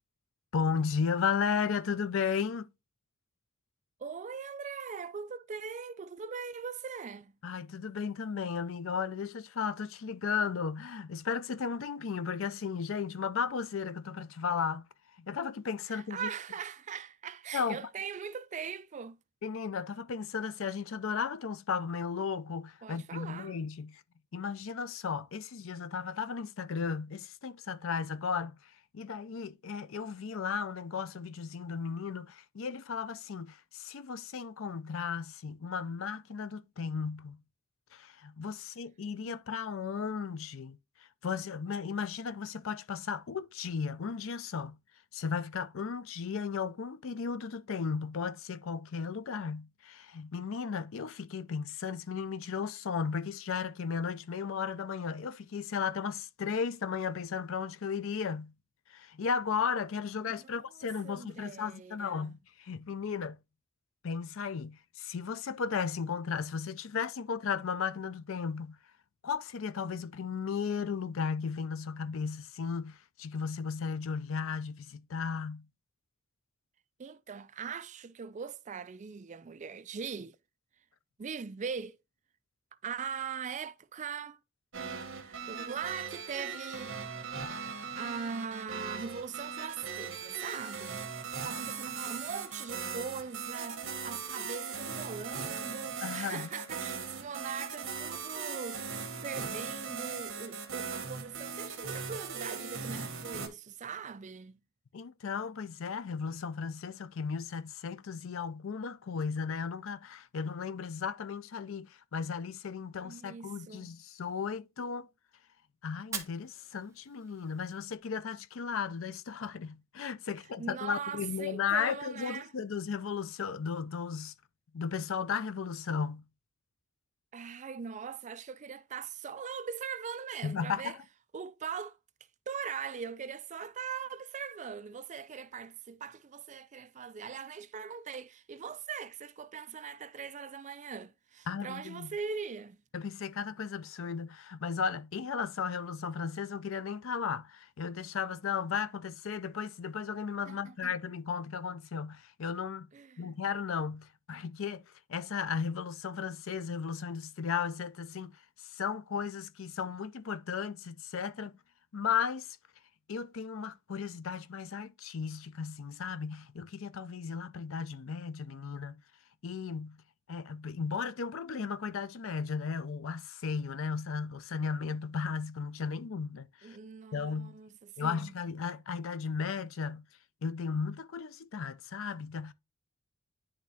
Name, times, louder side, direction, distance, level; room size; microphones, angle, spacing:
voice 1, 0.5-2.7 7.4-14.9 15.2-16.3 17.5-17.8 19.4-24.0 24.3-37.4 37.9-40.8 41.2-44.8 45.1-58.5 58.9-63.4 64.0-68.8 69.2-75.7 96.0-96.5 104.9-115.1 115.8-124.3 124.7-126.3 130.4-131.0 141.5-142.1 142.9-152.9 153.2-154.8 155.1-158.3 158.6-161.5 161.9-162.6 163.1-169.0 169.4-170.0 170.3-176.8 177.1-177.6 178.0-180.1 180.4-182.5, left 6 dB, 70° left, 0.5 m, -35 dB
voice 2, 4.0-7.3 15.9-19.2 22.8-23.5 39.2-39.4 60.3-60.5 61.0-62.3 77.0-80.4 81.2-82.0 82.8-84.4 85.1-87.1 88.0-98.8 99.2-104.6 113.0-113.9 120.6-122.5 127.3-131.0 131.3-132.0 132.5-142.8 150.5-150.9 152.9-153.3 176.6-178.3, right 6 dB, 35° right, 0.4 m, -41 dB
sound 1, 84.7-103.5, right 6 dB, 65° right, 1.2 m, -39 dB
Fire, 116.0-118.0, right 4 dB, 15° right, 1.1 m, -44 dB
10.5 x 3.5 x 2.8 m
head